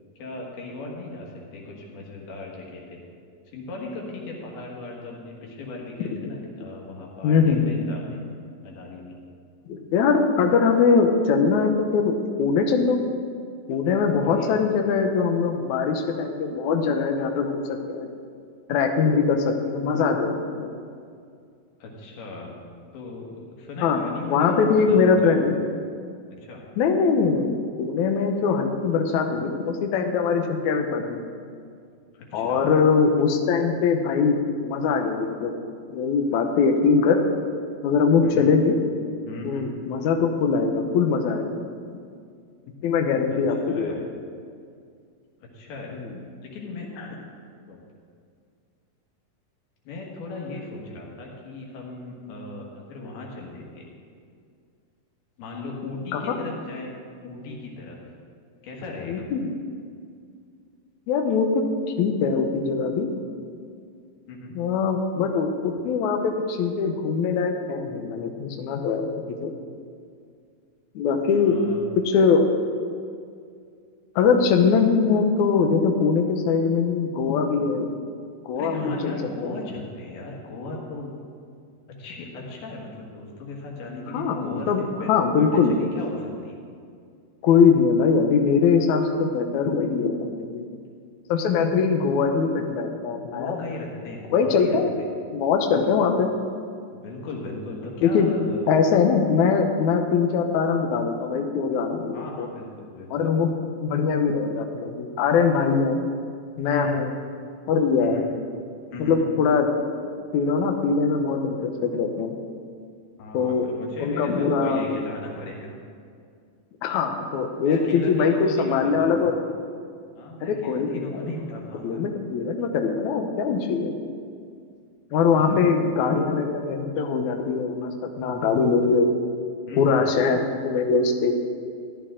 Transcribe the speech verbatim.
तो क्या कहीं और नहीं जा सकते कुछ मजेदार जगह पे? सिंगरौली तो ठीक है, पहाड़ वहाड़ तो अपने पिछले बार भी गए थे ना, अ, वहाँ पहाड़ हम्म देख हम्म। रहे थे आपने, मनाली में। यार अगर हमें चलना है तो फिर पुणे चल लो। पुणे में बहुत पुणे? सारी जगह है जो हम लोग बारिश के टाइम पे, बहुत जगह है जहाँ पे घूम सकते हैं, ट्रैकिंग भी कर सकते हैं, मजा आ जाएगी। अच्छा, तो सुना है हाँ, पानी वहां पे मतलब भी एक मेरा जो, फ्रेंड है। अच्छा। नहीं नहीं नहीं नहीं, पुणे में जो हल्की बरसात होगी उसी टाइम पे हमारी छुट्टियां भी पड़ रही है। अच्छा। और उस टाइम पे भाई मजा आ जाएगी, मतलब मेरी बात पे यकीन कर, अगर हम लोग हम्म चलेंगे हम्म तो हम्म। मजा तो फुल आएगा, फुल मजा आएगा, इतनी मैं गारंटी आपको दे अच्छा रहा है, हूँ। अच्छा है। हम्म। लेकिन मैं मैं थोड़ा ये सोच रहा था कि हम अ, अगर वहाँ चल देते, मान लो ऊटी की कहाँ? तरफ जाए, ऊटी की तरफ, कैसा रहेगा? ऊटी? यार वो तो ठीक है, ऊटी जगह भी। हम्म हम्म। हाँ बट उतनी वहां पे कुछ चीजें घूमने लायक है नहीं, मैंने इतनी सुना तो है ऊटी पे। बाकी हाँ। कुछ, अगर चलना ही है तो जैसे पुणे के साइड में ही गोवा भी है, अरे गोवा हम हाँ लोग चल यार, सकते गोवा हैं। चलते हैं यार, गोवा तो अच्छी अच्छा है, मतलब दोस्तों के साथ जाने के लिए हाँ तो गोवा मतलब, से हाँ बेटर बिल्कुल, जगह क्या हो सकती है? कोई नहीं है भाई, अभी मेरे हिसाब से तो बेटर वही है अपने लिए, सबसे बेहतरीन गोवा ही बै- बैठता है अपना गोवा यार। का ही रखते हैं, वही गोवा का ही चलते हैं, रखते हैं। मौज करते हैं वहां पे। बिल्कुल बिल्कुल, तो क्या देखिए अ, ऐसा है ना, मैं मैं तीन चार कारण बता देता हूँ भाई क्यों जाना है हम लोग हाँ हाँ को, बिल्कुल और बिल्कुल। वो बढ़िया भी रहेगा अपने लिए। आर्यन भाई है, मैं हूँ, और रिया है, हम्म हम्म मतलब हम्म। थोड़ा तीनों ना पीने में बहुत इंटरेस्टेड रहते हैं, तो हाँ तो मुझे उनका फिर पूरा, सबको ही लेके जाना पड़ेगा। हाँ तो मैं एक, अकेला क्योंकि भाई तीनों कोई को नहीं उठा संभालने वाला तो, पाऊंगा। हाँ, मैं अरे अकेला कोई नहीं तीनों को यार, नहीं उठा पाऊंगा। लिमिट लिमिट में कर लेंगे ना, क्या इशू है। और वहाँ पे गाड़ियां वगैरह रेंट पे हो जाती है, मस्त अपना गाड़ी लेके हम्म पूरा हम्म। शहर घूमेंगे उस पे।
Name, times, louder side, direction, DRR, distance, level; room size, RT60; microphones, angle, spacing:
voice 1, 0.2-3.0 3.5-8.2 8.6-9.2 14.1-14.5 21.8-22.6 22.9-25.3 26.3-26.6 32.1-32.7 38.2-38.6 39.3-39.7 43.3-43.4 43.7-44.0 45.4-46.0 46.4-47.2 47.7-47.9 49.9-53.8 55.4-58.0 58.6-59.3 64.3-64.6 71.3-71.9 78.6-81.1 82.0-86.6 93.3-94.8 96.9-98.6 102.1-103.1 105.2-105.3 106.7-107.0 108.0-108.2 108.9-109.2 113.2-115.8 117.6-119.3 120.2-122.1 125.2-125.3 125.5-125.6 129.7-130.1, left 3 dB, 85° left, -2 dB, 3.7 m, -37 dB
voice 2, 7.2-7.9 9.7-13.0 13.7-18.2 18.7-20.7 23.8-24.0 24.3-25.5 26.8-31.3 32.3-35.5 35.9-37.2 37.8-38.8 39.4-42.0 42.8-44.0 45.9-46.1 56.1-56.4 59.1-59.5 61.1-61.6 62.0-63.1 64.5-69.5 71.0-71.6 72.0-72.5 74.2-77.9 78.5-79.2 79.4-79.6 84.1-84.8 85.1-85.7 87.4-90.7 91.3-93.6 94.3-94.9 95.3-96.3 98.0-102.5 103.1-103.5 103.8-106.0 106.6-107.1 107.7-108.2 109.0-109.7 110.3-112.3 113.3-113.7 114.0-114.9 116.8-119.3 120.4-121.2 121.8-123.9 125.1-129.1 129.8-131.3, left 5 dB, 70° left, 4 dB, 1.9 m, -22 dB
15.0 x 11.5 x 3.7 m, 2.2 s
omnidirectional pair, 4.3 m